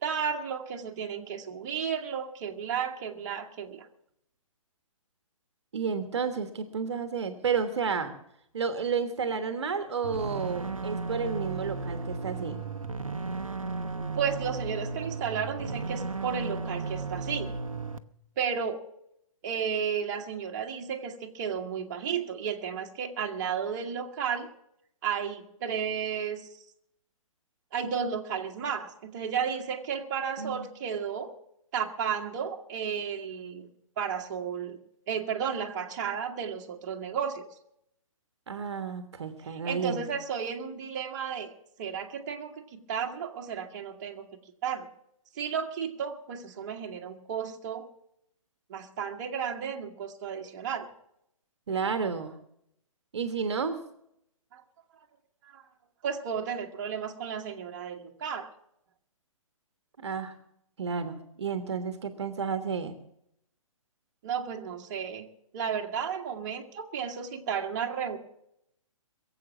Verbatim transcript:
conectarlo, que eso tienen que subirlo, que bla, que bla, que bla. Y entonces, ¿qué pensás hacer? Pero, o sea, ¿lo, lo instalaron mal o es por el mismo local que está así? Pues los señores que lo instalaron dicen que es por el local que está así, pero eh, la señora dice que es que quedó muy bajito y el tema es que al lado del local hay tres, hay dos locales más. Entonces ella dice que el parasol quedó tapando el parasol, eh, perdón, la fachada de los otros negocios. Ah, ok, ok. Entonces estoy en un dilema de, ¿será que tengo que quitarlo o será que no tengo que quitarlo? Si lo quito, pues eso me genera un costo bastante grande en un costo adicional. Claro. ¿Y si no? Pues puedo tener problemas con la señora del local. Ah, claro. ¿Y entonces qué pensás hacer? No, pues no sé. La verdad, de momento pienso citar una reunión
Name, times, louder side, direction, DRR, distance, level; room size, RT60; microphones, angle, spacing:
voice 1, 0.0-3.9 14.1-17.5 18.4-18.8 19.4-24.5 25.0-26.5 27.7-31.3 31.7-33.7 34.0-34.8 35.1-37.4 39.4-41.5 41.8-44.3 44.6-44.9 45.3-47.9 48.7-50.9 54.5-54.6 55.4-55.6 56.0-58.5 64.2-65.3 65.5-68.2, right 7 dB, 35° right, 2 dB, 1.5 m, -33 dB
voice 2, 5.7-8.1 8.5-12.6 30.4-30.7 38.5-40.0 51.7-52.3 53.1-53.8 60.0-60.3 60.8-63.0, right 5 dB, 55° right, 9 dB, 1.4 m, -31 dB
sound 1, 10.0-18.0, right 3 dB, 75° right, 0.9 m, -35 dB
22.0 x 7.8 x 7.3 m, 0.76 s
figure-of-eight pair, 130°, 18 cm